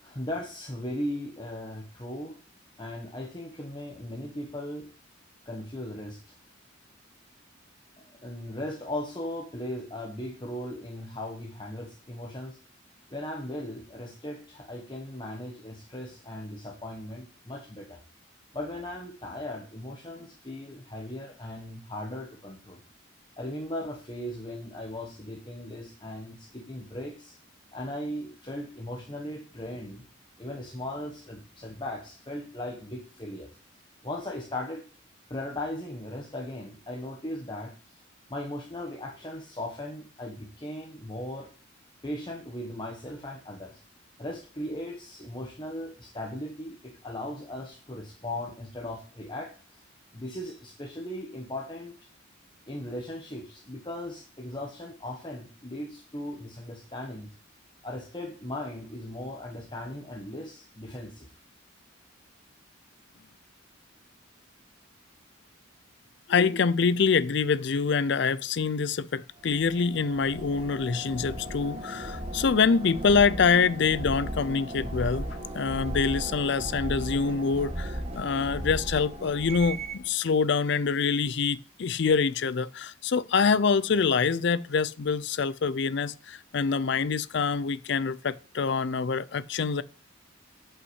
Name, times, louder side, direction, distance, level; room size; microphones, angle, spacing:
voice 1, 0.0-2.4 2.8-4.9 5.4-6.4 8.0-12.6 13.1-18.0 18.5-22.8 23.4-27.4 27.7-30.0 30.4-33.5 34.0-34.8 35.3-38.0 38.3-41.5 42.0-43.8 44.2-49.8 50.1-52.0 52.7-57.3 57.8-61.4, left 1 dB, 20° left, 1.1 m, -38 dB
voice 2, 66.3-75.3 75.5-89.8, left 5 dB, 55° left, 0.4 m, -25 dB
sound 1, 69.5-80.1, right 1 dB, 30° right, 1.2 m, -36 dB
8.4 x 5.7 x 7.9 m
head